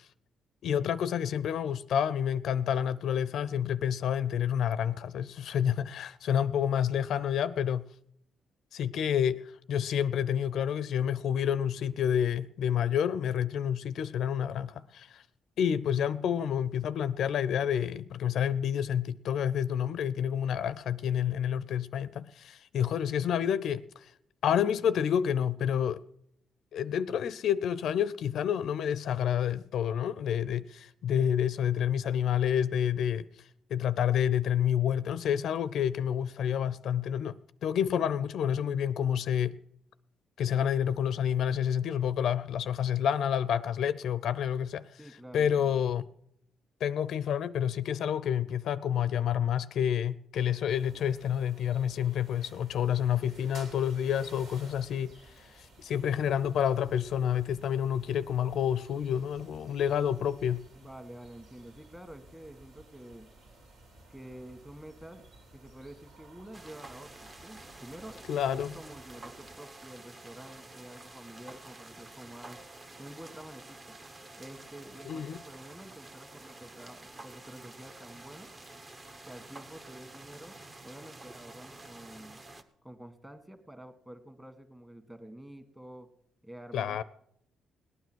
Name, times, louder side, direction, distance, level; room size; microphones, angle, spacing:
voice 1, 0.6-7.8 8.7-9.4 9.7-15.2 15.6-24.1 24.4-26.0 26.7-33.2 33.7-37.4 37.6-39.6 40.4-44.8 45.3-46.0 46.8-60.6 68.3-68.7 75.1-75.4 86.7-87.0, left 9 dB, 70° left, 0.5 m, -29 dB
voice 2, 45.0-45.8 60.8-63.3 64.1-65.2 65.5-72.6 73.0-73.8 74.4-78.5 79.2-80.6 80.8-82.4 82.8-86.1 86.4-87.0, right 1 dB, 10° right, 1.7 m, -48 dB
sound 1, 50.7-69.6, right 2 dB, 80° right, 3.3 m, -55 dB
sound 2, 66.5-82.6, right 2 dB, 30° right, 1.2 m, -49 dB
18.0 x 9.5 x 6.2 m
cardioid pair, 90°, 0 cm